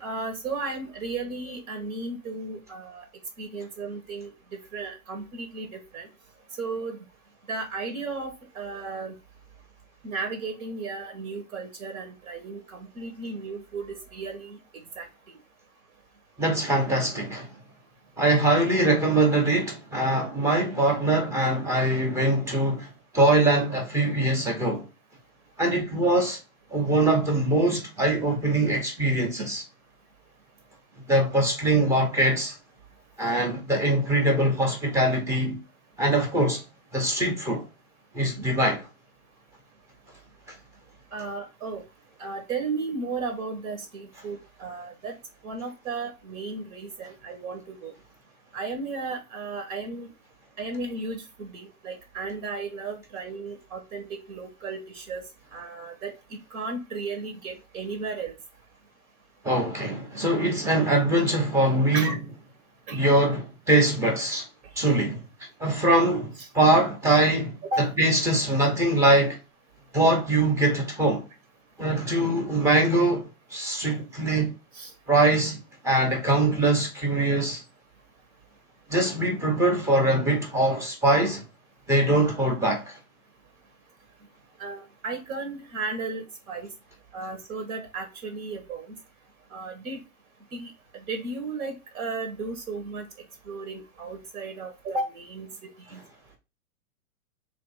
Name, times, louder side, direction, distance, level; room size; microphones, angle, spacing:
voice 1, 0.0-3.0 3.4-6.1 6.6-7.0 7.5-9.1 10.0-14.6 15.0-15.1 41.1-41.8 42.2-45.2 45.4-47.9 48.5-50.1 50.6-55.2 55.5-56.1 56.5-58.3 61.9-62.2 62.9-63.1 66.4-66.5 67.7-67.9 74.7-74.9 84.6-86.7 87.1-88.9 89.5-90.0 90.5-93.1 93.5-96.0, right 3 dB, 70° right, 1.2 m, -34 dB
voice 2, 16.4-17.5 18.2-22.9 23.1-24.9 25.6-26.4 26.7-29.6 31.1-32.6 33.2-35.6 36.0-36.6 36.9-37.7 38.1-38.8 59.4-62.2 62.9-64.5 64.8-65.2 65.6-69.4 69.9-71.2 71.8-74.5 75.1-77.6 78.9-81.4 81.9-83.0, right 1 dB, 5° right, 0.6 m, -23 dB
3.5 x 2.5 x 3.9 m
hypercardioid pair, 135°, 44 cm